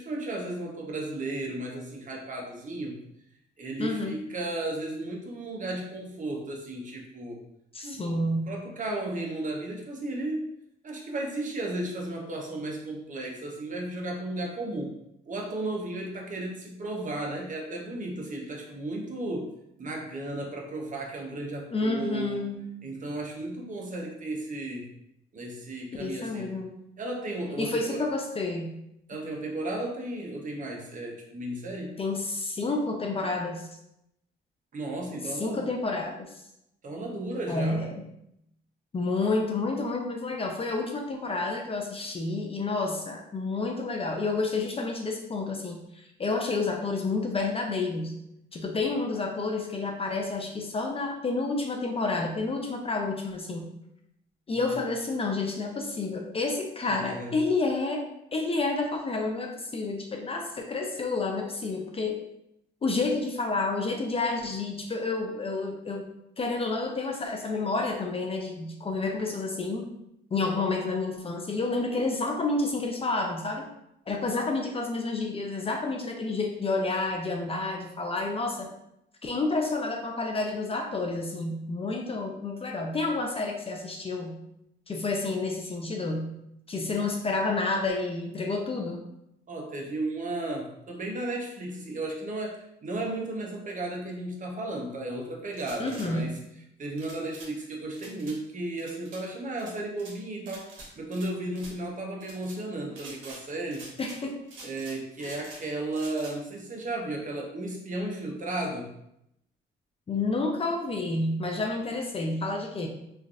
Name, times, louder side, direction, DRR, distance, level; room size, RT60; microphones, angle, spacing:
voice 1, 0.0-3.0 3.6-7.4 7.8-8.2 8.5-10.6 10.8-15.0 15.3-22.4 22.8-24.9 25.3-26.5 27.0-28.1 29.1-31.9 34.7-35.7 36.8-37.9 54.5-54.8 56.9-57.4 87.0-87.1 89.5-96.3 96.8-100.7 101.0-103.9 104.6-108.9, right 2 dB, 40° right, 0 dB, 0.7 m, -34 dB
voice 2, 3.8-4.2 7.7-8.5 21.7-22.6 26.0-26.8 27.6-28.8 32.0-33.7 35.4-36.3 37.5-38.0 38.9-48.1 48.5-53.7 54.5-58.0 58.3-62.2 62.8-66.1 66.4-69.8 70.3-73.6 74.1-78.7 79.2-84.4 84.9-86.3 86.7-89.0 95.8-96.4 104.0-104.3 105.2-105.4 110.1-112.9, left 3 dB, 30° left, 2 dB, 0.4 m, -29 dB
sound 1, 95.5-96.1 97.0-97.5 97.9-98.4 98.8-99.2 99.6-100.1 100.5-101.3 101.5-101.7 102.2-102.6 102.9-103.4 103.7-104.2 104.5-105.6 105.9-106.3, right 2 dB, 80° right, 0.9 m, -46 dB
3.2 x 2.4 x 2.4 m, 0.80 s
cardioid pair, 90°, 20 cm